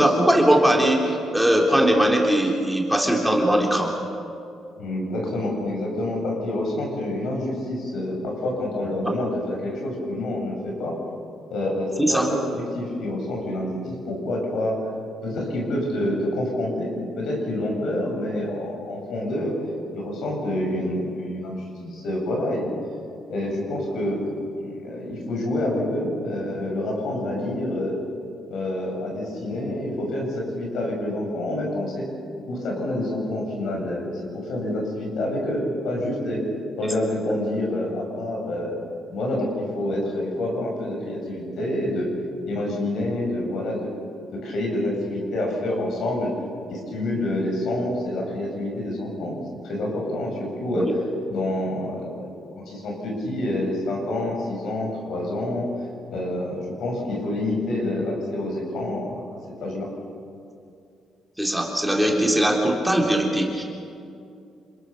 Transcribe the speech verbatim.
Pourquoi ils vont pas aller euh, prendre des manettes et, et passer le temps devant l'écran? Exactement, exactement. Parce qu'ils ressentent une injustice. Parfois, quand on leur demande de faire quelque chose que nous, on ne fait pas, euh, c'est ça. Ils ressentent une injustice. Pourquoi toi? Peut-être qu'ils peuvent te, te confronter. Peut-être qu'ils ont peur, mais en, en fond d'eux, ils ressentent une, une injustice. Voilà. Et, et je pense que euh, il faut jouer avec eux, euh, leur apprendre à lire, euh, à dessiner. Il faut faire des activités avec les enfants. En même temps, c'est pour ça qu'on a des enfants au final. C'est pour faire des activités avec eux, pas juste des regarder grandir à part. Euh, voilà, donc il faut être, il faut avoir un peu de créativité, de d'imaginer, de voilà, de, de créer des activités à faire ensemble qui stimulent les sens et la créativité des enfants. C'est très important, surtout euh, dans, quand ils sont petits, les cinq ans, six ans, trois ans. Euh, je pense qu'il faut limiter l'accès aux écrans à cet âge-là. C'est ça, c'est la vérité, c'est la totale vérité.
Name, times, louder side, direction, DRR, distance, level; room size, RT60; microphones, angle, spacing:
voice 1, 0.0-4.0 12.0-12.3 37.3-37.4 43.4-43.5 50.7-50.9 61.4-63.6, right 1 dB, 5° right, 0 dB, 3.6 m, -20 dB
voice 2, 4.8-10.9 11.5-12.2 12.5-14.8 15.2-19.5 19.9-22.7 23.3-28.0 28.5-32.1 32.5-36.4 36.8-38.8 39.1-42.1 42.5-43.9 44.3-46.3 46.7-49.4 49.6-50.9 51.3-52.4 52.7-55.7 56.1-59.2 59.6-59.9, left 1 dB, 70° left, 0 dB, 7.5 m, -27 dB
28.0 x 21.5 x 6.9 m, 2.5 s
cardioid pair, 90°, 0 cm